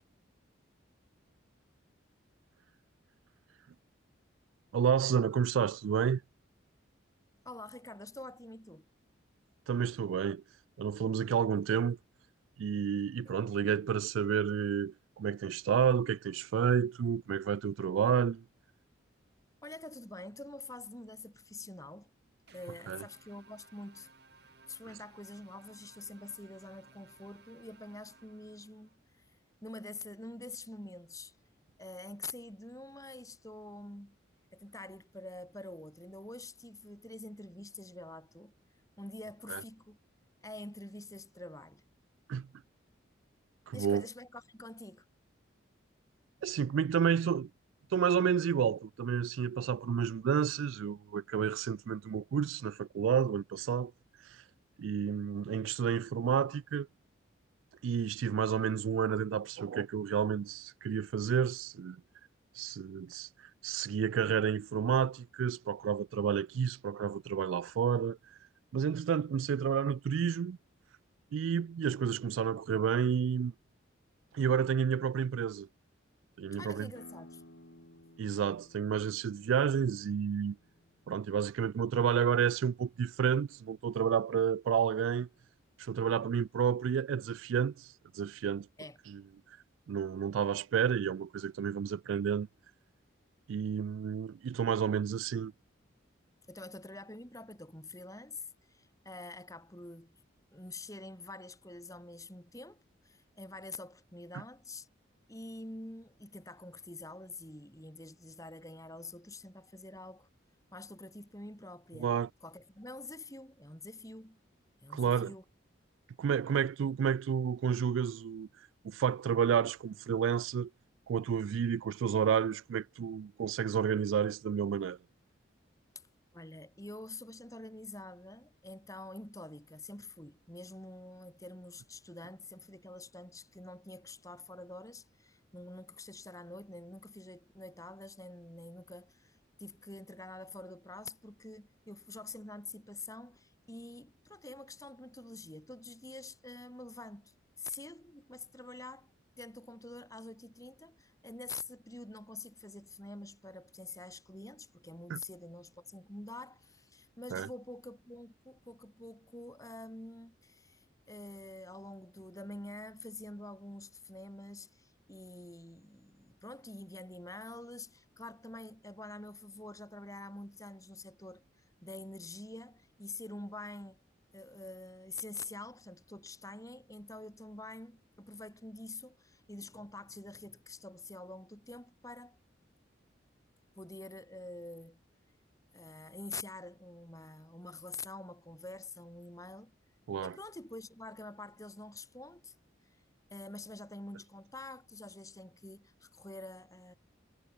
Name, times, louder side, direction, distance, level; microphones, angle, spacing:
voice 1, 4.7-6.2 9.7-10.4 10.8-12.0 12.6-18.4 22.9-23.0 39.5-39.6 42.3-42.5 43.7-44.0 46.4-47.5 47.9-53.9 54.2-54.4 54.8-56.9 57.8-62.0 62.5-68.4 68.7-70.6 71.3-73.5 74.3-75.7 76.4-76.9 78.2-80.6 81.1-85.3 85.8-88.7 89.1-89.2 89.9-92.5 93.5-95.5 104.3-104.4 112.0-112.3 114.9-115.3 116.2-118.5 118.8-120.7 121.1-125.0 155.1-155.2 157.3-157.5 190.1-190.3, right 7 dB, 80° right, 0.3 m, -30 dB
voice 2, 7.4-8.8 13.2-13.4 19.6-22.1 22.5-24.1 24.5-29.2 29.6-31.3 31.8-34.2 34.5-38.5 39.0-40.0 40.4-41.8 43.7-45.0 76.5-77.4 88.8-89.0 96.5-100.2 100.5-104.9 105.3-110.3 110.7-112.1 112.4-114.4 114.8-115.4 126.3-149.1 149.4-171.4 171.8-174.0 174.3-182.4 183.8-185.0 185.7-189.7 190.2-192.5 193.3-196.9, left 2 dB, 15° left, 6.5 m, -47 dB
sound 1, 22.5-29.0, right 4 dB, 55° right, 7.4 m, -60 dB
sound 2, 76.9-82.3, left 1 dB, 65° left, 4.7 m, -58 dB
head